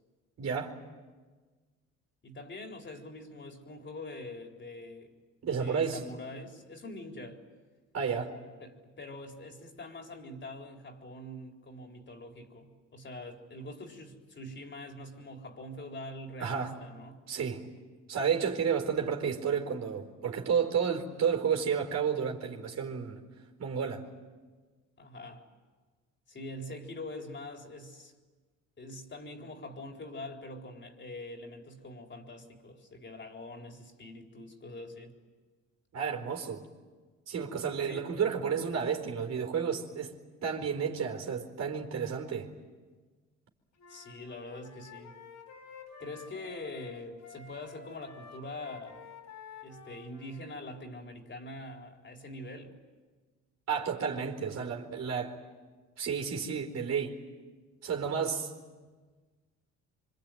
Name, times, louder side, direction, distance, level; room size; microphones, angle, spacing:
voice 1, 0.4-0.8 5.4-6.0 7.9-8.4 16.4-16.7 17.3-17.7 18.1-23.2 23.6-24.1 35.9-36.7 37.3-42.5 53.7-55.4 56.0-57.2 57.8-58.5, right 7 dB, 55° right, 4.3 m, -31 dB
voice 2, 2.2-5.1 5.6-7.4 8.6-17.2 25.0-25.4 26.3-28.1 28.8-35.2 37.8-38.1 43.9-45.2 46.0-49.1 49.6-52.8, left 1 dB, 35° left, 4.1 m, -44 dB
Wind instrument woodwind instrument, 43.8-50.6, left 5 dB, 65° left, 5.6 m, -51 dB
26.0 x 25.0 x 9.2 m
cardioid pair, 85°, 32 cm